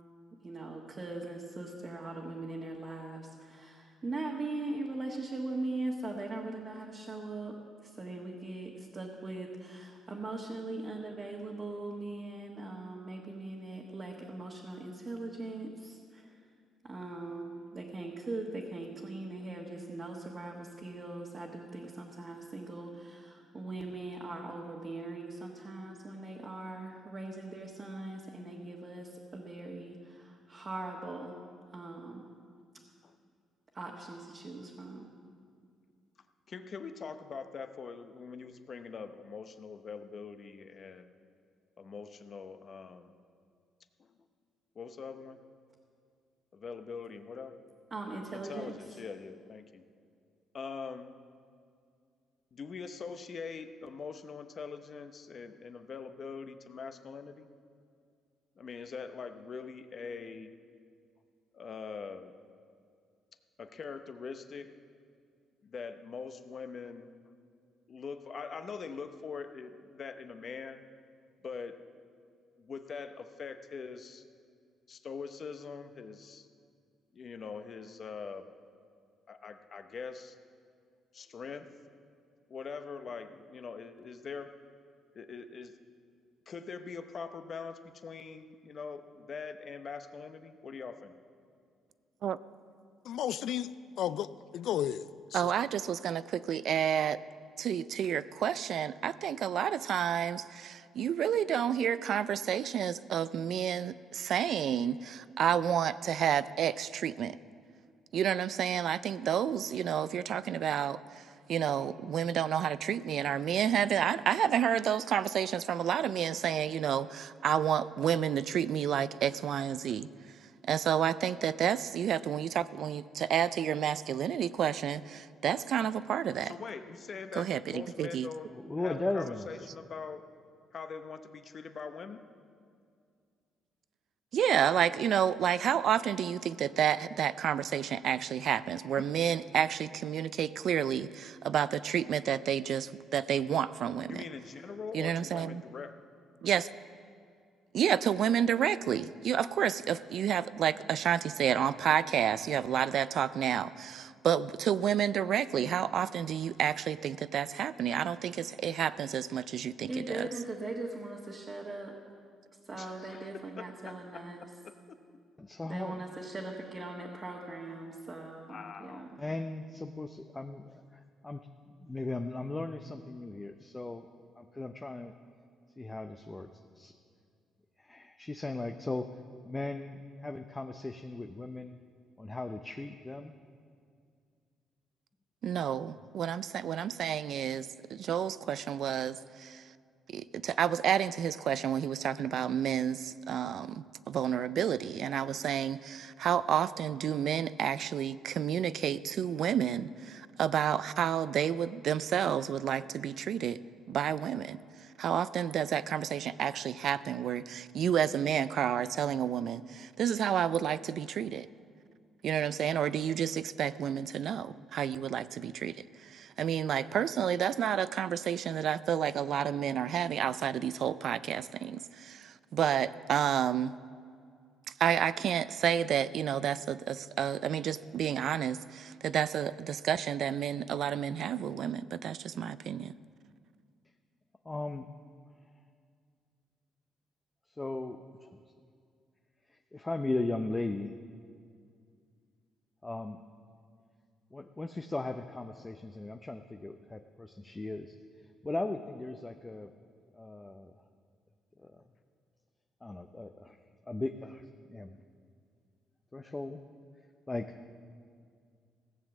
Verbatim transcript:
you know, cousin, sister, all the women in their lives not being in relationship with men, so they don't really know how to show up. So then we get stuck with emotionally unavailable men, um, maybe men that lack emotional intelligence. Um, they can't cook, they can't clean, they have just no survival skills. I do think sometimes single women are overbearing sometimes when they are raising their sons, and they give us a very horrible um, options to choose from. Can, can we talk about that for when you was bringing up emotional availability and emotional, um, what was the other one? Availability and what else? Um, intelligence. Intelligence, yeah, yeah, thank you. Um, do we associate emotional intelligence and, and availability to masculinity? I mean, is that like really a uh, a characteristic that most women look for? I, I know they look for it, that in a man, but would that affect his stoicism, his, you know, his, uh, I, I guess, strength, whatever? Like, you know, is, is there, is, could there be a proper balance between, you know, that and masculinity? What do y'all think? Uh, most of these, oh, go, go ahead. Oh, I just was going to quickly add to to your question. I think a lot of times you really don't hear conversations of men saying, I want to have X treatment. You know what I'm saying? I think those, you know, if you're talking about, you know, women don't know how to treat me, and our men haven't, I, I haven't heard those conversations from a lot of men saying, you know, I want women to treat me like X, Y, and Z. And so I think that that's, you have to, when you talk, when you, to add to your masculinity question, that's kind of a part of that. So wait, you said that Go ahead, Biggie. most men Biggie. don't What have a does that? conversation about how they want to be treated by women? Yeah, like, you know, like how often do you think that that, that conversation actually happens, where men actually communicate clearly about the treatment that they just, that they want from You women? mean in general You know or what I'm to women saying? direct? Yes. Yeah, to women directly. You, of course, if you have, like Ashanti said, on podcasts, you have a lot of that talk now. But to women directly, how often do you actually think that that's happening? I don't think it's, it happens as much as you think it It doesn't, does. because they just want us to shut up. So they definitely not telling us. So They want how, us to shut up and get on that program. So yeah. and suppose I'm, I'm maybe I'm I'm learning something new here. So because I'm trying to see how this works. S- She's saying like so men having conversation with women on how to treat them. No, what I'm saying, what I'm saying is, Joel's question was, to, I was adding to his question when he was talking about men's um, vulnerability, and I was saying, how often do men actually communicate to women about how they would themselves would like to be treated by women? How often does that conversation actually happen, where you as a man, Carl, are telling a woman, "This is how I would like to be treated"? You know what I'm saying? Or do you just expect women to know how you would like to be treated? I mean, like, personally, that's not a conversation that I feel like a lot of men are having outside of these whole podcast things. But um, I, I can't say that, you know, that's a, a, a, I mean, just being honest, that that's a discussion that men, a lot of men have with women. But that's just my opinion. Um. So if I meet a young lady, um, on- once we start having conversations, and I'm trying to figure out what type of person she is, but I would think there's like a, uh, I don't know, a, a big uh, yeah, threshold. Like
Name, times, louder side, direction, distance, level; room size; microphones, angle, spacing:
voice 1, 0.4-7.5 7.8-16.4 16.8-31.3 31.7-32.3 33.7-35.1 47.9-49.0 159.9-161.9 162.6-164.6 165.6-169.2, right 2 dB, 35° right, 1.5 m, -40 dB
voice 2, 36.5-41.1 41.8-43.1 44.0-44.1 44.8-45.4 46.5-47.5 48.3-49.8 50.5-51.1 52.5-57.5 58.6-60.5 61.5-62.3 63.6-64.7 65.6-67.1 67.9-70.8 71.4-71.8 72.6-74.2 74.9-76.5 77.1-78.4 79.3-80.4 81.1-81.7 82.5-84.5 85.1-85.7 86.5-91.1 126.4-128.5 128.7-130.2 130.7-132.2 144.1-145.9 162.7-163.3 163.6-165.0 168.5-169.1, left 5 dB, 45° left, 0.8 m, -43 dB
voice 3, 93.1-93.7 94.0-95.5, left 10 dB, 75° left, 0.4 m, -33 dB
voice 4, 95.3-97.2 97.6-107.4 108.1-120.1 120.7-126.5 127.3-128.3 134.3-144.2 144.9-145.6 146.4-146.7 147.7-160.3 185.4-189.6 190.1-203.6 203.9-204.6 205.0-211.5 212.2-223.7 224.8-232.9, right 9 dB, 65° right, 0.3 m, -30 dB
voice 5, 128.5-129.5 165.4-166.0 169.2-171.4 171.8-174.1 174.4-175.1 175.8-176.5 176.7-176.9 177.8-179.1 179.4-181.8 182.2-183.3 234.4-234.9 237.5-238.4 239.7-240.9 242.8-243.2 244.3-247.9 248.4-249.7 250.1-250.7 251.6-251.7 252.8-253.6 253.9-254.4 254.7-255.0 256.1-256.6 257.3-257.6, left 2 dB, 20° left, 0.6 m, -37 dB
16.5 x 7.4 x 7.2 m
cardioid pair, 100°, 0 cm